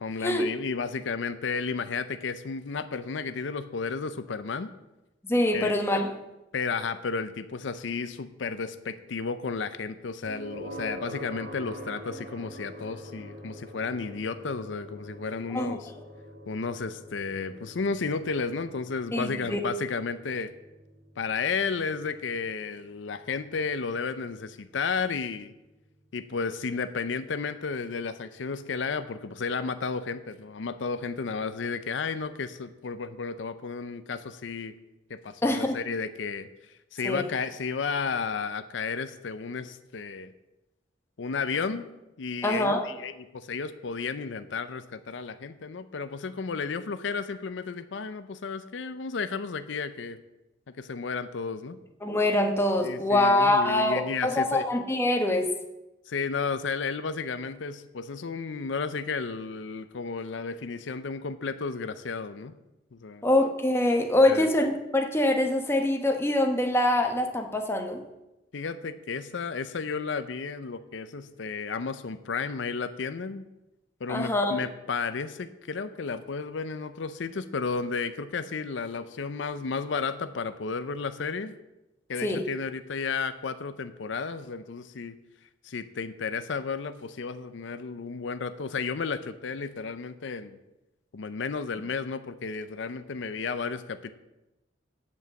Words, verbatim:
Homelander, y, y básicamente él, imagínate que es una persona que tiene los poderes de Superman. Sí, pero es malo. Pero, ajá, pero el tipo es así súper despectivo con la gente, o sea, lo, o sea, básicamente los trata así como si a todos, si, como si fueran idiotas, o sea, como si fueran unos, unos, este, pues unos inútiles, ¿no? Entonces, sí, básicamente, sí. básicamente, para él es de que la gente lo debe necesitar y, y pues independientemente de, de las acciones que él haga, porque pues él ha matado gente, ¿no? Ha matado gente nada más así de que, ay, no, que es, por ejemplo, te voy a poner un caso así que pasó en la serie de que se sí. iba a caer, se iba a caer este un este un avión y, y, y pues ellos podían intentar rescatar a la gente, ¿no? Pero pues él como le dio flojera simplemente dijo, ay no, pues sabes qué, vamos a dejarlos aquí a que a que se mueran todos, ¿no? Mueran todos, sí, wow. Sí, y, y, y así o sea, son antihéroes. Sí, no, o sea, él, él básicamente es, pues es un, ahora sí que el, como la definición de un completo desgraciado, ¿no? O sea, Ok, oye, son súper chéveres esa serie. ¿Y dónde la, la están pasando? fíjate que esa, esa yo la vi en lo que es este Amazon Prime, ahí la tienen, pero me, me Ajá. parece, creo que la puedes ver en otros sitios, pero donde creo que así la, la opción más, más barata para poder ver la serie, que de hecho tiene Sí. ahorita ya cuatro temporadas, entonces si, si te interesa verla, pues sí vas a tener un buen rato. O sea, yo me la chuté literalmente en, como en menos del mes, ¿no? Porque realmente me vi a varios capítulos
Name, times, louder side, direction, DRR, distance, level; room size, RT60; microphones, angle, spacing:
voice 1, 0.0-4.7 5.5-5.7 6.5-15.9 16.5-20.5 21.2-25.5 26.1-34.7 35.1-36.5 36.9-40.3 41.2-41.9 42.2-50.2 50.7-51.8 52.8-54.7 56.1-62.5 62.9-63.3 64.2-64.5 68.5-73.4 74.0-81.6 82.1-85.2 85.6-90.6 91.1-94.1, left 5 dB, 75° left, 11 dB, 0.6 m, -33 dB
voice 2, 5.2-6.1 15.5-15.8 19.1-19.6 35.4-35.8 37.0-37.3 42.4-42.8 52.0-55.5 63.2-68.0 74.1-74.6 82.2-82.4, left 1 dB, 15° left, 3 dB, 1.1 m, -24 dB
sound 1, 10.2-25.2, equal, 60° right, 2.3 m, -45 dB
8.3 x 7.2 x 7.5 m, 0.99 s
head